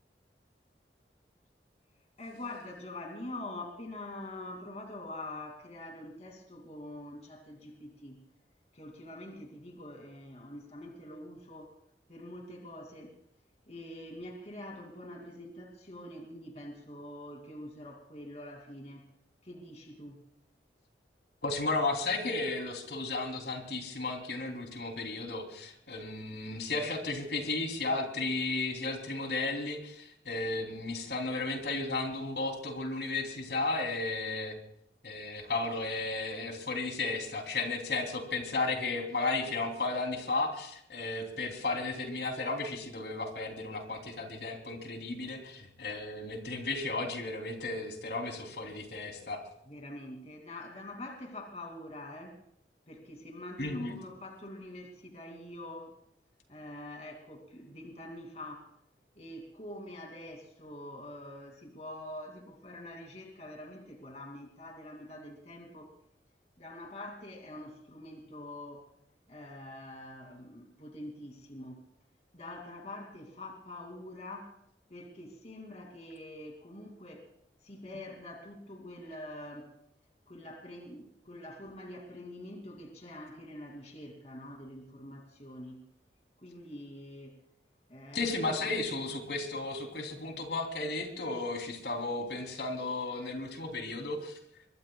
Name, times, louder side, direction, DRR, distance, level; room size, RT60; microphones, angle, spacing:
voice 1, 2.2-8.2 8.7-11.7 12.1-13.2 13.7-19.1 19.4-20.2 49.7-52.4 52.9-56.0 56.5-58.7 59.1-65.9 66.6-68.9 69.3-71.8 72.3-74.6 74.9-77.3 77.6-79.7 80.3-85.8 86.4-87.3 87.9-88.3, left 1 dB, 40° left, 2 dB, 2.7 m, -45 dB
voice 2, 21.4-34.6 35.0-49.4 53.6-53.9 88.1-94.3, left 3 dB, 70° left, 3 dB, 3.3 m, -34 dB
23.0 x 23.0 x 2.4 m, 0.72 s
head